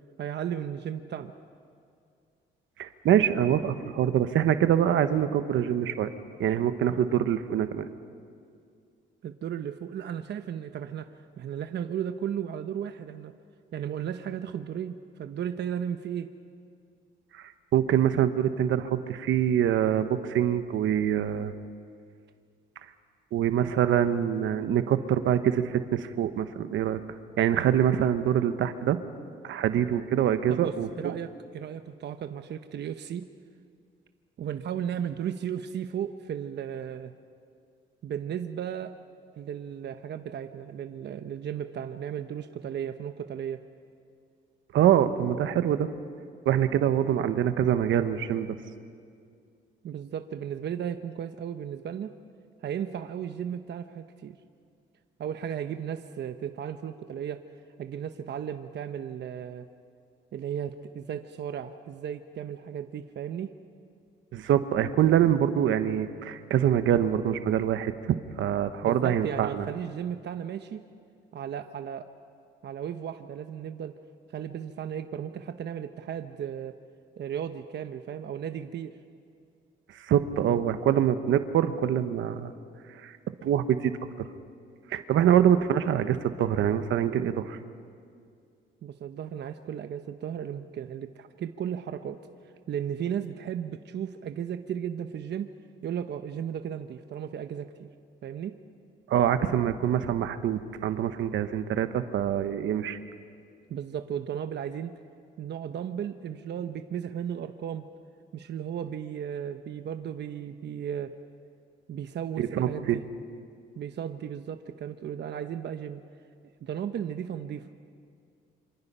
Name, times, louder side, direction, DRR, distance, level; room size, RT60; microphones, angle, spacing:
voice 1, 0.2-1.3 9.2-11.1 11.4-13.3 13.7-16.3 30.5-33.3 34.4-37.1 38.0-39.0 39.3-43.6 49.8-52.1 52.6-54.4 55.2-57.4 57.8-59.7 60.3-63.5 68.8-70.8 71.3-72.0 72.6-74.0 74.3-76.8 77.2-79.0 85.1-85.4 88.8-92.2 92.7-95.5 95.8-97.9 98.2-98.6 103.7-104.9 105.4-107.9 108.3-111.1 111.9-113.0 113.7-116.0 116.6-117.7, right 9 dB, 60° right, 8 dB, 0.9 m, -35 dB
voice 2, 2.8-6.1 6.4-7.9 17.3-17.4 17.7-21.5 23.3-27.0 27.4-29.0 29.4-31.1 44.7-45.9 46.4-48.6 64.3-69.7 79.9-82.5 83.0-83.1 83.4-83.9 84.2-84.3 84.9-87.6 99.1-103.0 112.4-113.0, right 10 dB, 75° right, 10 dB, 1.2 m, -25 dB
26.5 x 26.0 x 5.6 m, 2.3 s
cardioid pair, 90°, 20 cm